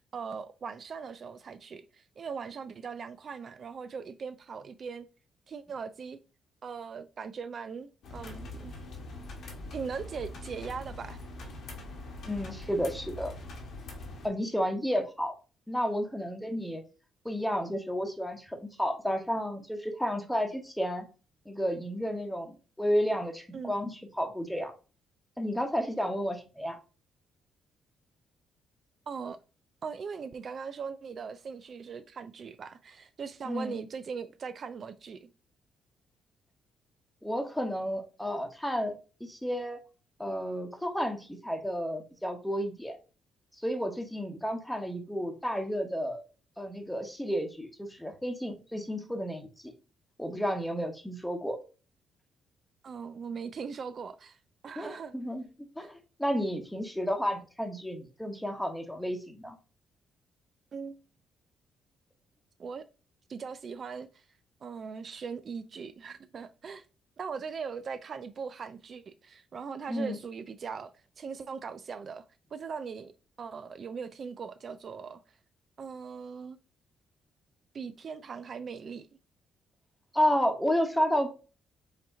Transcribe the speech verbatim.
呃，晚上的时候才去，因为晚上比较凉快嘛，然后就一边跑一边听耳机，呃，感觉蛮嗯，挺能解解压的吧。嗯，是的，是的。呃，你喜欢夜跑，那我可能跟你不一样，就是我喜欢晨跑，早上就是太阳出来之前，那个迎着那种微微亮的晨嗯。光去跑步这样。那你刚才是想问我什么呀？哦哦，因为你你刚刚说你的兴趣是看剧吧，就想问你嗯。最近在看什么剧？我可能呃看一些呃科幻题材的比较多一点，所以我最近刚看了一部大热的呃那个系列剧，就是《黑镜》最新出的那一季，我不知道你有没有听说过。嗯，我没听说过。那你平时的话，你看剧你更偏好哪种类型呢？嗯，我比较喜欢嗯悬疑剧，但我最近有在看一部韩剧，然后它是嗯。属于比较轻松搞笑的，不知道你呃有没有听过，叫做嗯、比天堂还美丽。哦，我有刷到，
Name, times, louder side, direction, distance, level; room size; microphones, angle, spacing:
voice 1, 0.1-5.1 5.5-6.2 6.6-8.7 9.7-11.2 23.5-23.7 29.1-29.4 29.8-35.3 52.8-54.4 54.6-55.1 55.8-55.9 60.7-61.0 62.6-62.9 63.3-64.2 64.6-66.9 67.2-72.2 72.5-75.4 75.8-76.6 77.7-79.1, right 6 dB, 50° right, 0.3 m, -40 dB
sound 1, 8.0-14.3, left 2 dB, 65° left, 1.3 m, -43 dB
voice 2, 12.3-13.3 14.2-15.3 15.7-16.8 17.2-21.1 21.5-24.7 25.4-26.8 33.5-33.8 37.2-39.8 40.2-43.0 43.6-46.2 46.6-49.5 50.2-51.6 54.8-55.5 55.8-59.6 69.9-70.2 80.1-81.3, equal, 5° left, 1.0 m, -31 dB
5.0 x 2.8 x 3.7 m
cardioid pair, 90°, 0 cm